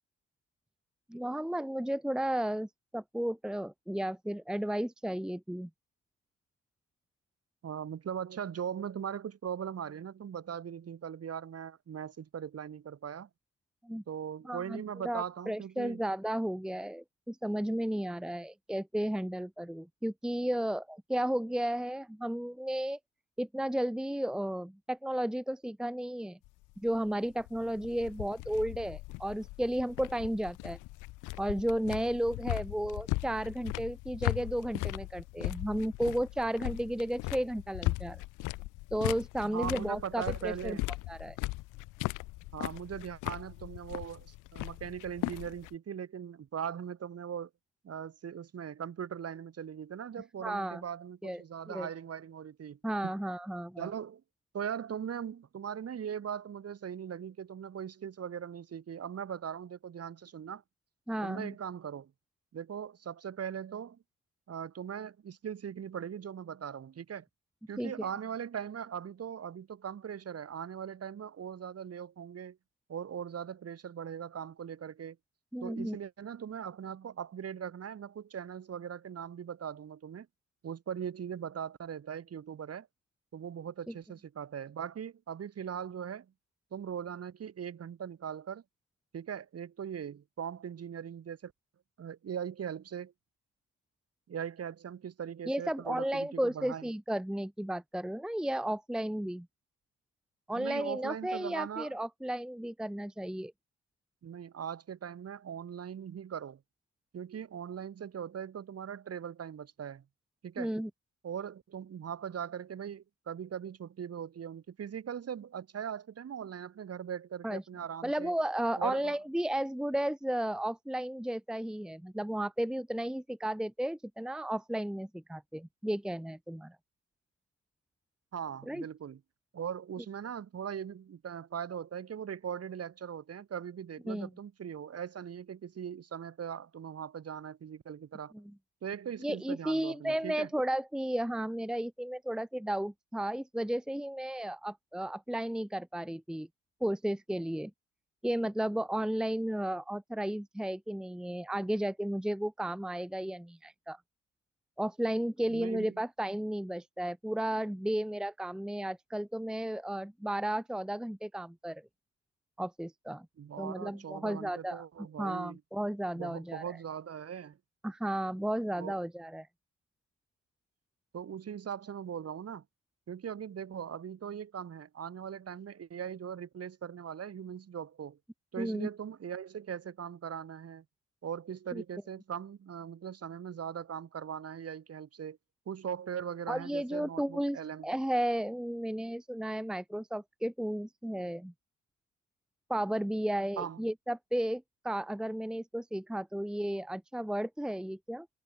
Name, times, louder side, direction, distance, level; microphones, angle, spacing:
voice 1, 1.1-2.7 2.9-5.7 13.8-14.0 14.4-23.0 23.4-26.4 26.8-30.8 31.4-38.2 38.9-40.8 41.1-41.4 50.4-50.8 51.2-51.9 52.8-53.9 61.1-61.5 67.8-67.9 75.5-76.0 83.9-84.0 95.5-99.5 100.5-103.5 110.6-110.9 117.4-117.6 118.0-126.8 128.7-128.8 134.1-134.3 138.3-138.4 139.2-146.5 146.8-147.7 148.2-154.0 154.8-161.8 162.6-163.3 163.6-164.8 165.2-166.6 167.8-169.5 178.6-178.9 181.7-181.8 186.5-191.5 192.7-198.3, right 1 dB, ahead, 0.8 m, -33 dB
voice 2, 7.6-13.3 14.1-16.0 39.5-40.9 42.5-47.5 47.8-53.1 53.8-54.2 54.5-60.6 61.2-62.1 62.5-64.0 64.5-67.2 67.7-72.6 72.9-75.2 75.6-80.3 80.6-82.9 83.3-86.3 86.7-88.6 89.1-91.5 92.0-93.1 94.3-96.8 100.5-101.9 104.2-106.6 107.1-110.0 110.4-110.7 111.2-118.3 118.8-119.2 128.3-129.2 129.5-138.3 138.8-140.5 155.5-155.9 163.4-165.6 166.1-167.6 168.8-169.0 171.1-172.6 173.1-178.2 178.5-180.8 181.2-185.4 185.7-187.9 193.6-193.8, right 8 dB, 55° right, 3.4 m, -40 dB
sound 1, 26.4-45.7, left 20 dB, 90° left, 0.5 m, -38 dB
cardioid pair, 90°, 30 cm